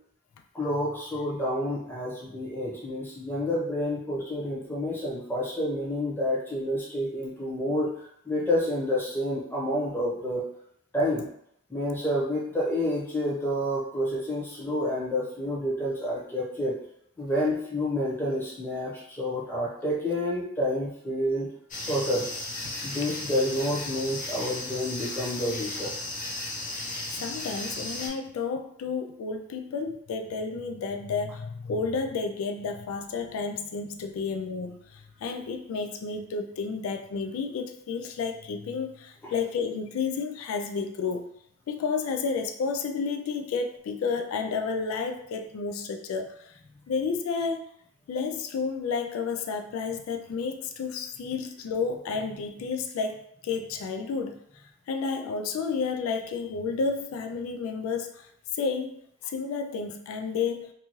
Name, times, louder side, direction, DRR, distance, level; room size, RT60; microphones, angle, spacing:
voice 1, 0.5-7.9 8.2-10.4 10.9-11.2 11.7-16.7 17.2-21.5 21.9-22.3 22.8-25.9 39.2-39.3, left 1 dB, 10° left, -7 dB, 0.8 m, -29 dB
sound 1, 21.7-28.1, left 2 dB, 40° left, 0.6 m, -35 dB
voice 2, 27.1-41.3 41.7-46.6 46.9-47.7 48.1-54.4 54.9-60.7, left 5 dB, 85° left, 5 dB, 0.3 m, -31 dB
2.7 x 2.3 x 3.0 m, 0.72 s
head